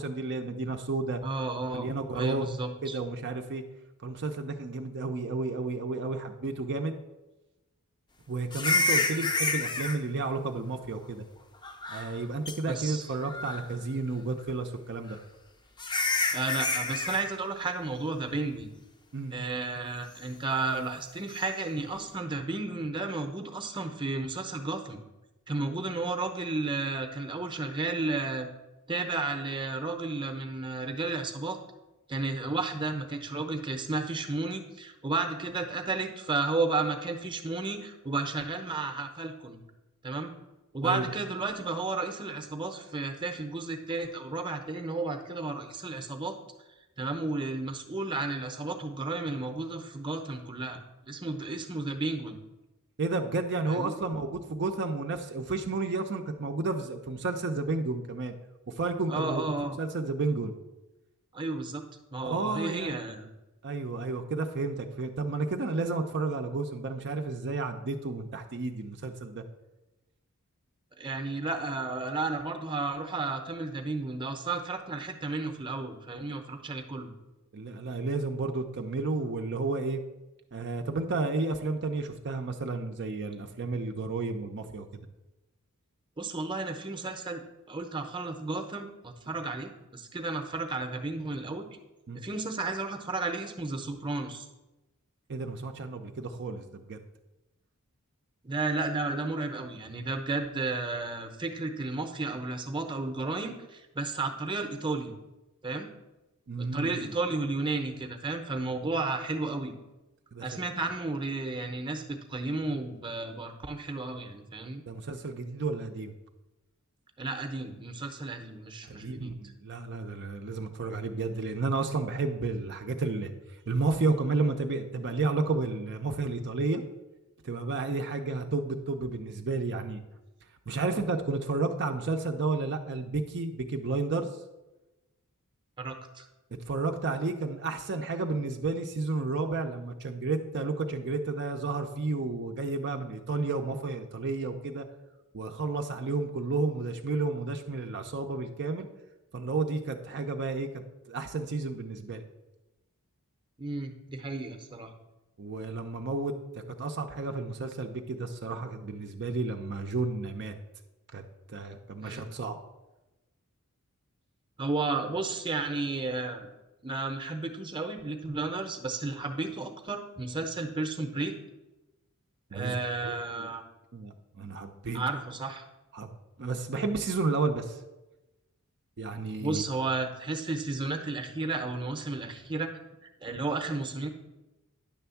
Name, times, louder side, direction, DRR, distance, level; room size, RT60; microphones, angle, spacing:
voice 1, 0.0-1.2 1.7-2.5 2.8-3.6 4.0-6.9 8.3-11.2 11.9-15.2 19.1-19.3 40.8-41.1 53.0-58.3 58.7-59.4 59.8-60.5 62.2-63.0 63.6-69.4 76.2-76.4 77.5-80.0 80.5-85.0 92.1-92.2 95.3-97.0 106.5-107.1 110.3-110.6 114.9-116.1 118.9-123.3 123.7-126.8 127.4-130.0 130.7-134.3 136.7-144.9 145.3-148.9 149.3-152.2 155.4-156.3 156.8-160.5 161.1-161.2 161.5-162.6 172.5-173.5 173.9-175.0 175.9-177.8 179.0-179.6, right 3 dB, 50° right, 5 dB, 0.6 m, -32 dB
voice 2, 1.2-1.9 2.1-3.0 12.7-13.0 16.3-18.7 19.3-25.0 25.5-28.5 28.9-31.6 32.1-39.6 40.0-40.3 40.7-46.4 47.0-52.4 53.7-54.0 59.1-59.8 61.3-61.8 62.1-63.3 71.0-77.1 86.2-87.4 87.7-91.7 92.1-94.4 98.4-105.1 105.6-105.9 106.6-109.7 110.4-114.8 117.2-119.3 135.8-136.3 153.6-154.9 162.0-162.3 164.6-166.5 166.8-171.3 172.5-173.6 174.9-175.6 179.4-184.1, right 3 dB, 20° right, 5 dB, 0.8 m, -33 dB
sound 1, 8.5-10.0 11.6-12.2 12.5-12.6 13.2-13.7 15.1-15.2 15.8-17.2 21.3-21.5, left 2 dB, 20° left, 0.5 m, -28 dB
10.0 x 3.4 x 7.0 m, 1.0 s
head